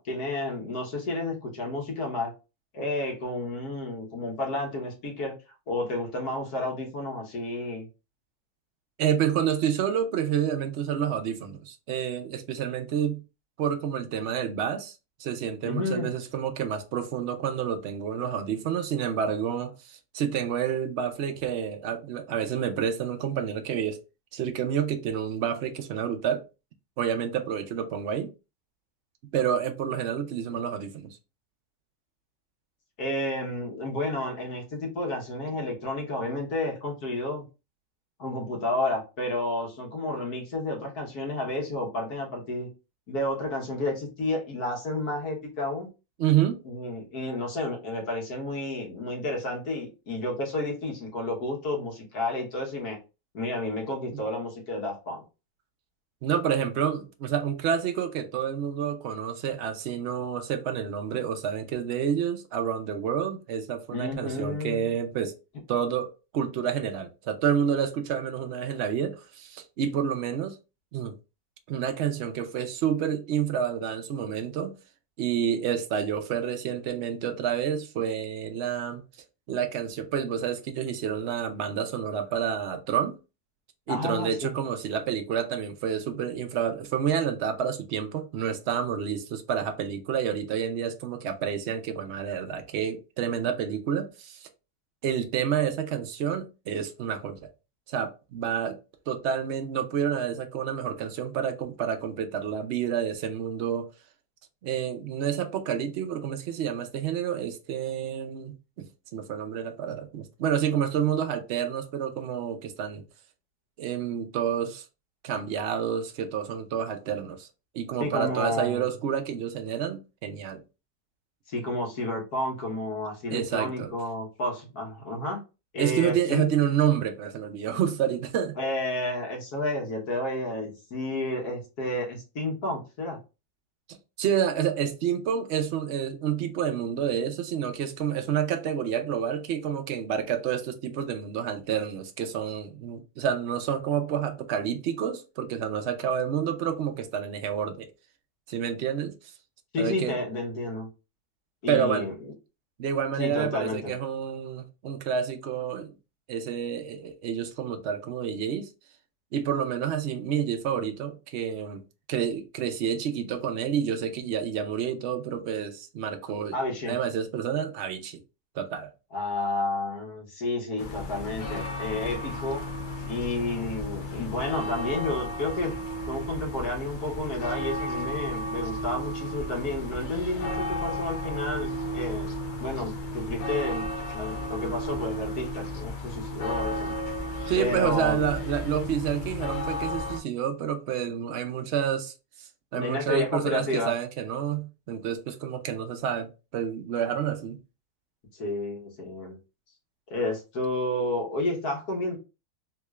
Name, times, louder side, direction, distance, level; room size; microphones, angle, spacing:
voice 1, 0.0-2.3 2.7-5.3 5.7-7.9 15.6-16.1 33.0-37.4 38.2-42.7 43.1-45.9 46.6-53.0 53.3-55.2 63.9-64.9 83.9-84.5 109.8-109.9 118.0-118.8 121.5-125.4 125.7-126.5 128.6-133.2 149.7-150.9 151.6-152.3 153.2-153.9 166.5-167.0 169.1-172.6 173.0-175.8 176.1-182.3 182.6-183.9 184.1-187.0 187.6-188.2 192.7-193.9 198.3-199.4 200.1-202.2, left 2 dB, 90° left, 1.7 m, -31 dB
voice 2, 9.0-13.2 13.6-24.0 24.3-26.4 27.0-28.3 29.3-31.2 46.2-46.6 54.1-54.2 56.2-65.3 65.7-70.6 70.9-71.2 71.7-74.8 75.2-79.0 79.5-83.2 83.9-94.5 95.0-97.5 97.9-98.8 99.1-103.9 104.6-108.9 109.1-113.0 113.8-114.9 115.2-117.5 117.7-120.6 123.3-123.9 125.8-128.6 133.9-147.9 148.5-149.1 149.8-150.2 151.7-152.1 152.8-155.9 156.3-158.7 159.3-161.8 162.1-166.6 166.9-168.2 168.5-168.9 187.5-197.6, right 8 dB, 60° right, 0.7 m, -29 dB
sound 1, 170.8-190.2, equal, 50° left, 0.6 m, -33 dB
3.6 x 2.4 x 3.1 m
omnidirectional pair, 1.6 m